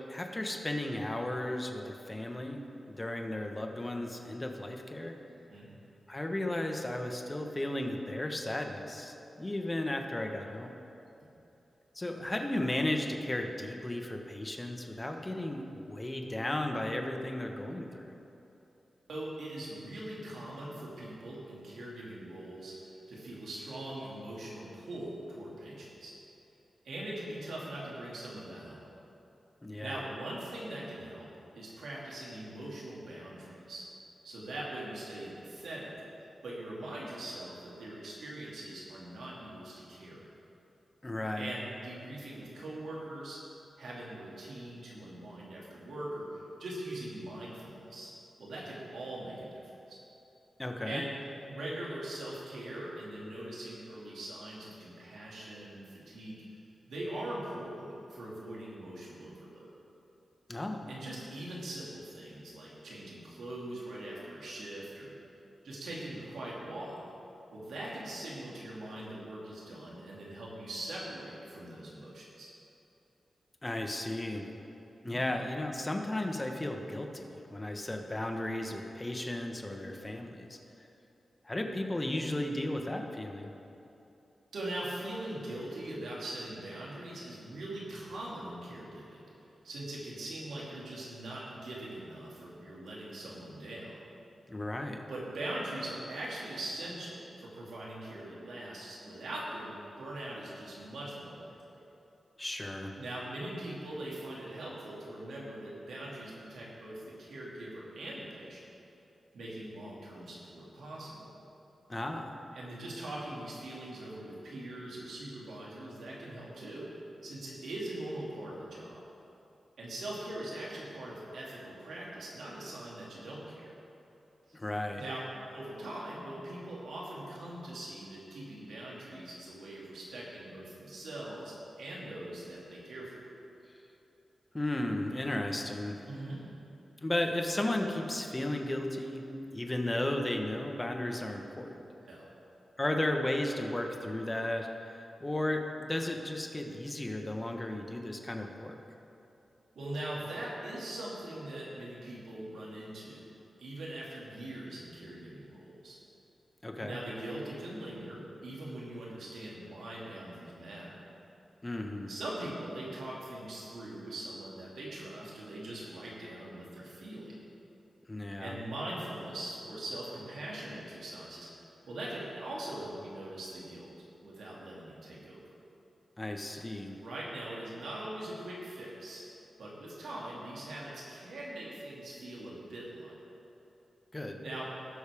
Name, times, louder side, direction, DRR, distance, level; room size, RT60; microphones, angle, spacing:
voice 1, 0.1-2.6 3.0-5.2 6.1-10.7 11.9-18.1 29.6-30.0 41.0-41.5 50.6-51.0 60.5-60.9 73.6-74.5 75.0-77.2 77.5-80.6 81.4-83.5 94.5-95.0 102.4-102.9 111.9-112.4 124.5-125.0 134.5-136.0 137.0-139.2 139.5-141.8 142.8-148.8 156.6-157.0 161.6-162.1 168.1-168.6 176.2-177.0 184.1-184.4, left 1 dB, 25° left, 3 dB, 1.2 m, -34 dB
voice 2, 19.1-26.1 26.8-28.8 29.8-31.3 31.5-33.9 34.2-35.9 36.4-40.2 41.3-43.4 43.8-48.1 48.4-49.6 49.9-50.0 50.8-51.1 51.5-56.6 56.9-59.7 60.9-65.1 65.6-67.0 67.5-72.5 75.0-75.2 84.5-89.2 89.6-94.0 95.1-101.8 103.0-108.6 109.3-111.3 112.5-116.9 117.2-119.0 119.8-123.6 124.5-124.6 124.9-125.3 125.5-133.3 136.1-136.4 142.1-142.3 149.8-153.3 153.6-156.0 156.8-161.0 162.1-167.4 168.4-171.5 171.9-173.9 174.2-175.4 177.0-179.2 179.6-183.2 184.3-184.7, right 1 dB, 85° right, -5 dB, 2.4 m, -42 dB
18.5 x 6.4 x 3.6 m, 2.9 s
cardioid pair, 55°, 0 cm